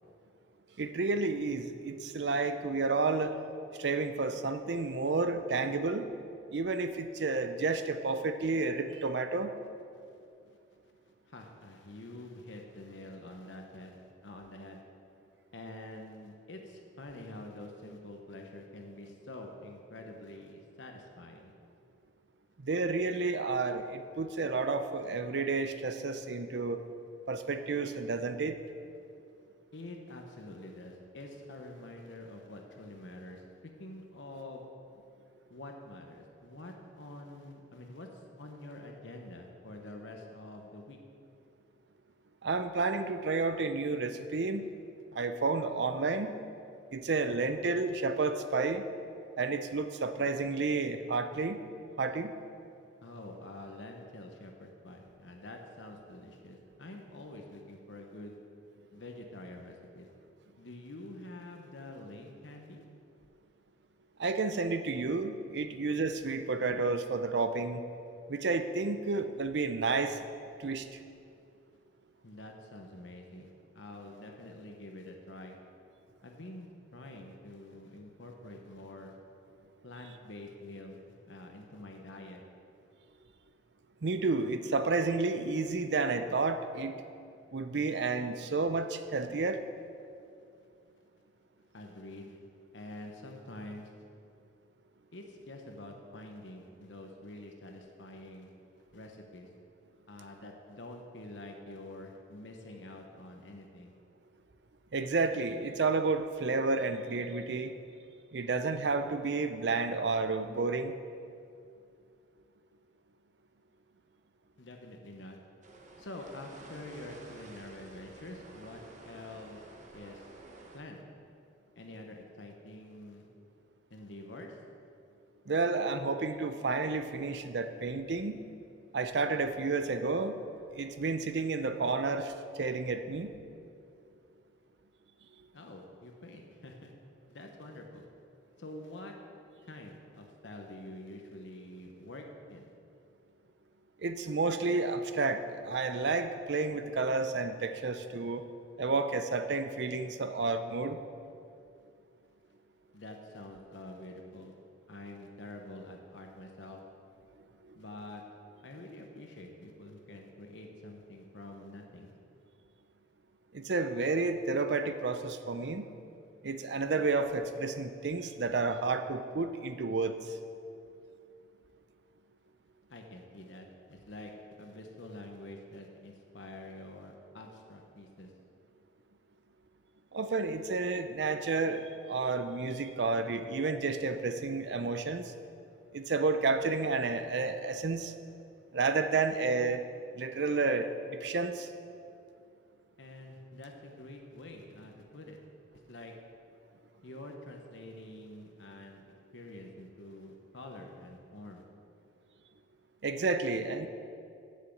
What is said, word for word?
It really is. It's like we are all striving for something more tangible, even if it's uh, just a perfectly ripe tomato. Haha, you hit the nail on that head, uh, on the head. And it's funny how those simple pleasure can be so incredibly satisfying. They really are. It puts a lot of everyday stresses into perspectives, doesn't it? It absolutely does. It's a reminder of what truly matters. Speaking of what matters, what on I mean what's on your agenda for the rest of the week? I'm planning to try out a new recipe I found online. It's a lentil shepherd's pie and it looks surprisingly hearty. hearty. Oh, uh, lentil shepherd pie. And that sounds delicious. I'm always looking for a good vegetarian recipes. Do you have the link handy? I can send it to you. It uses sweet potatoes for the topping, which I think will be a nice twist. That sounds amazing. I'll definitely give it a try. I've been trying to incorporate more plant-based meals uh, into my diet. Me too. It's surprisingly easy than I thought it would be and so much healthier. Agreed. And sometimes it's just about finding those really satisfying recipes uh, that don't feel like you're missing out on anything. Exactly. It's all about flavor and creativity. It doesn't have to be bland or boring. Definitely not. So, after your culinary adventures, what else is planned? Any other exciting endeavors? Well, I'm hoping to finally finish that painting I started a few years ago. It's been sitting in the corner staring at me. Oh, you paint. That's wonderful. So, what kind of style do you usually work in? It's mostly abstract. I like playing with colors and textures to evoke a certain feelings or mood. That sounds uh, beautiful. I'm terrible at art myself, but I really appreciate people who can create something from nothing. It's a very therapeutic process for me. It's another way of expressing things that are hard to put into words. I can see that. It's like a visual language that inspire your abstract pieces. Often it's a nature or music or even just a pressing emotions. It's about capturing an uh, essence rather than a literal uh, depictions. And that's a great way uh, to put it. It's like you're translating an experience into color and form. Exactly, and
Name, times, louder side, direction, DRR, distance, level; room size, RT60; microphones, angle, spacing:
voice 1, 0.8-3.4 3.8-6.1 6.5-9.6 22.6-26.8 27.3-28.6 42.4-44.7 45.1-46.3 46.9-48.8 49.4-51.6 52.0-52.3 64.2-67.8 68.3-70.2 70.6-70.9 84.0-86.9 87.5-89.6 104.9-107.7 108.3-110.9 125.5-128.4 128.9-130.4 130.7-132.3 132.6-133.4 144.0-148.4 148.8-151.0 157.6-157.8 163.5-165.8 166.4-170.2 180.1-185.3 185.9-188.1 188.7-189.8 190.1-191.7 203.0-203.9, right 3 dB, 65° right, 9 dB, 0.6 m, -31 dB
voice 2, 11.3-14.8 15.5-21.5 29.7-33.5 33.8-34.7 35.5-41.0 53.0-58.4 58.9-60.1 60.6-62.9 72.2-75.6 76.2-79.2 79.8-82.4 91.7-92.4 92.7-93.9 95.1-98.5 98.9-99.5 100.1-103.9 114.6-115.4 116.0-119.6 119.9-120.4 120.7-121.0 121.8-123.3 123.9-124.6 135.5-136.9 137.3-138.1 138.6-139.1 139.6-142.7 152.9-154.5 154.9-156.8 157.8-158.2 158.6-162.1 172.9-178.3 193.0-195.4 195.9-196.1 197.0-199.0 199.3-201.6, left 1 dB, 75° left, 2 dB, 0.9 m, -47 dB
sound 1, 115.6-120.8, right 2 dB, 40° right, 1.0 m, -52 dB
7.5 x 6.9 x 7.9 m, 2.5 s
head